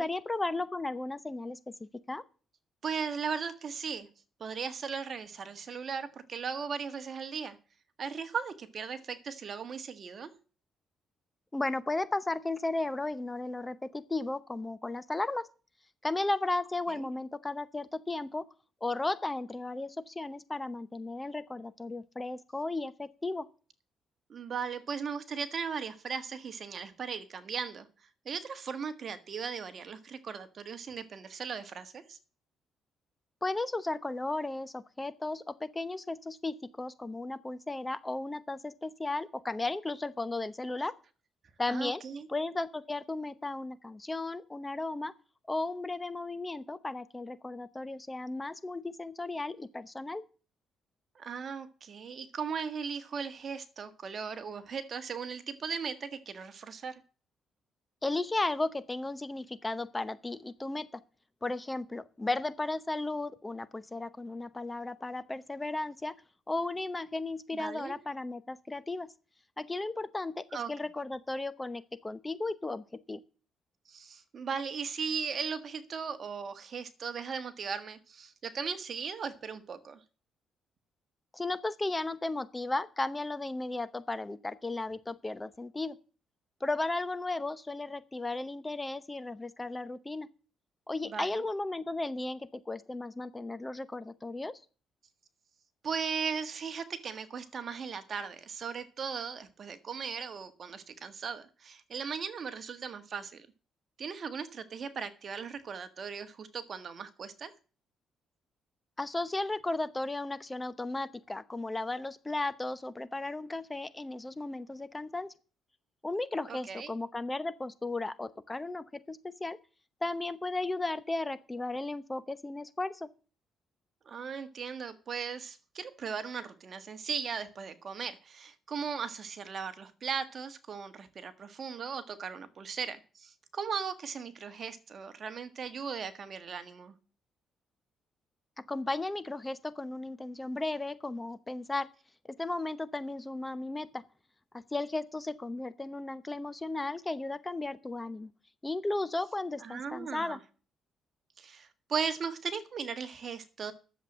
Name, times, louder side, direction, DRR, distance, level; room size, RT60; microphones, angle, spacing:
voice 1, 0.0-2.2 11.5-15.5 16.0-18.4 18.8-23.5 33.4-40.9 41.6-42.0 42.3-45.1 45.5-50.2 58.0-61.0 61.4-66.1 66.5-69.1 69.6-73.2 81.3-86.0 86.6-90.3 90.9-94.6 109.0-115.3 116.0-119.6 120.0-123.1 138.7-141.9 142.2-144.0 144.5-148.3 148.6-150.4, left 2 dB, 15° left, 15 dB, 0.8 m, -35 dB
voice 2, 2.8-4.1 4.4-7.6 8.0-10.3 17.0-17.1 24.3-27.9 28.2-32.2 41.7-42.3 51.1-57.0 67.5-67.9 70.5-70.7 73.9-80.0 91.0-91.4 95.8-103.5 104.0-107.5 116.5-116.9 124.0-136.9 149.6-150.4 151.4-153.7, right 6 dB, 50° right, 9 dB, 1.6 m, -37 dB
11.0 x 7.4 x 7.4 m, 0.37 s
cardioid pair, 90°, 0 cm